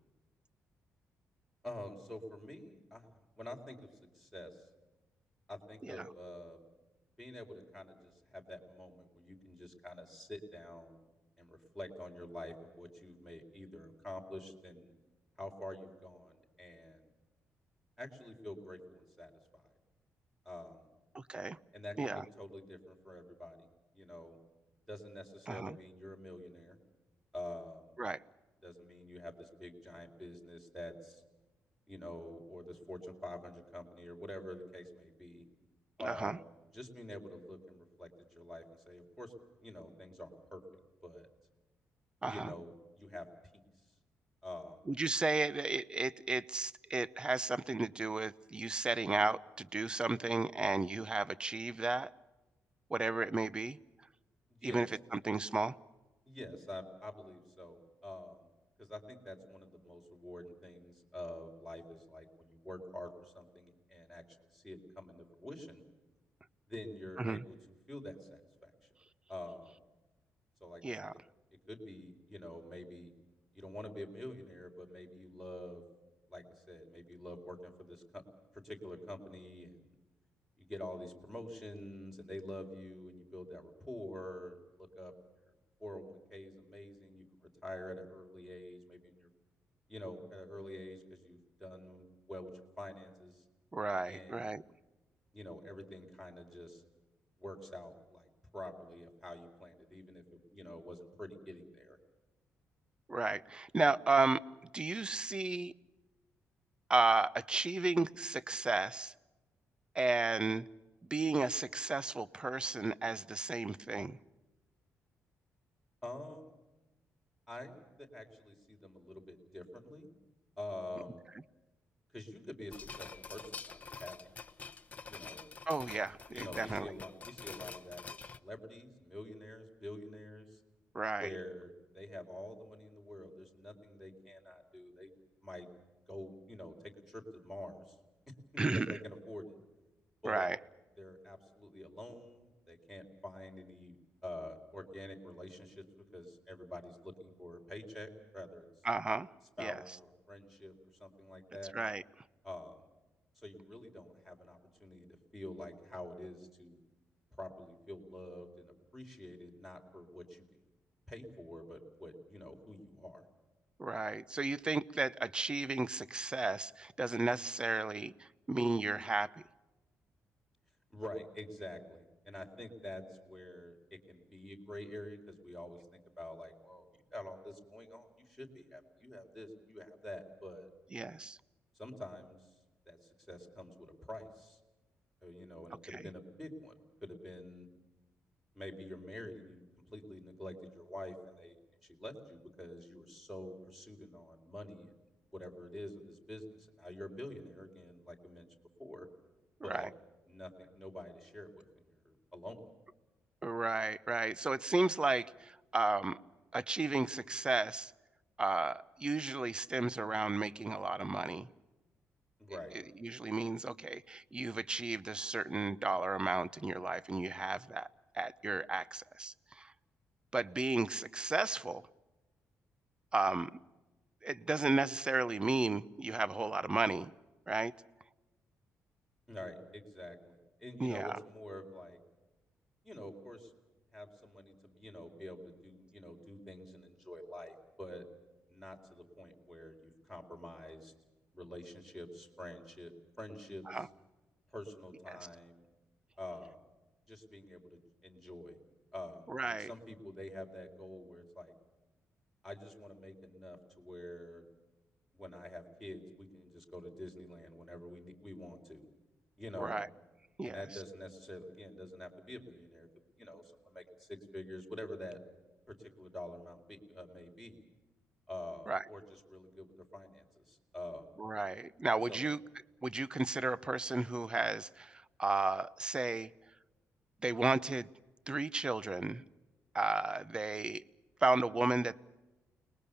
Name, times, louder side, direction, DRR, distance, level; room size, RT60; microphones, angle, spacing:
voice 1, 1.6-3.1 3.4-4.7 5.5-6.6 7.2-11.0 11.4-14.9 15.4-17.1 18.0-19.6 20.4-20.9 21.7-23.7 23.9-24.4 24.9-26.8 27.3-27.9 28.6-31.2 31.9-35.5 36.0-36.4 36.7-38.1 38.3-39.3 39.6-40.6 41.0-41.3 42.3-43.3 43.5-43.6 44.4-44.8 54.5-54.8 56.3-58.5 58.8-64.2 64.5-65.8 66.7-67.5 67.9-68.7 69.3-69.8 70.6-71.1 71.7-73.1 73.5-75.8 76.3-78.2 78.5-79.9 80.6-85.1 85.8-89.3 89.9-93.4 94.1-94.6 95.3-96.8 97.4-102.0 116.0-116.6 117.5-120.1 120.6-121.2 122.1-124.1 125.1-125.5 126.3-130.6 131.2-135.1 135.4-135.7 136.1-138.0 138.5-139.6 140.2-140.5 141.0-144.0 144.2-145.8 146.1-148.6 149.6-150.7 151.0-151.7 152.4-152.9 153.4-156.8 157.4-160.4 161.1-163.2 170.9-173.8 174.1-175.9 176.2-180.7 181.7-182.5 182.9-184.6 185.2-186.7 187.0-187.7 188.5-189.7 189.9-191.6 191.8-194.9 195.3-198.5 198.8-199.1 199.6-199.9 200.3-202.7 212.4-212.8 229.3-232.0 232.8-233.5 233.9-238.0 238.5-240.9 241.3-242.9 243.2-243.6 244.5-245.6 246.2-246.6 247.1-248.6 248.9-251.5 252.4-254.5 255.1-258.9 259.4-259.8 260.4-262.9 263.2-265.2 265.7-267.6 268.3-271.1 272.1-272.2, left 1 dB, 5° right, 4 dB, 4.5 m, -48 dB
voice 2, 21.1-21.6 22.0-22.2 25.5-25.8 28.0-28.2 36.0-36.4 42.2-42.5 44.9-52.1 52.9-53.8 54.6-55.7 67.2-67.4 70.8-71.1 93.7-94.6 103.1-105.7 106.9-109.1 109.9-110.6 111.1-114.2 125.7-126.9 130.9-131.3 138.6-138.9 140.3-140.6 148.8-149.3 149.6-149.8 151.7-152.0 163.8-169.4 180.9-181.4 185.9-186.0 199.6-199.9 203.4-206.2 206.5-207.9 208.4-211.5 213.0-217.9 218.1-219.7 220.3-221.8 223.1-223.5 224.2-227.1 227.5-227.7 230.8-231.2 243.7-243.9 245.1-245.2 249.3-249.7 259.6-259.9 260.4-260.6 268.7-268.8 271.2-272.4 272.8-276.3 277.2-277.9 278.3-279.2 279.7-280.8 281.2-282.0, right 3 dB, 20° right, 18 dB, 0.8 m, -34 dB
sound 1, 122.7-128.4, left 5 dB, 30° left, 1.0 m, -47 dB
29.5 x 21.0 x 7.0 m, 1.1 s
cardioid pair, 130°, 5 cm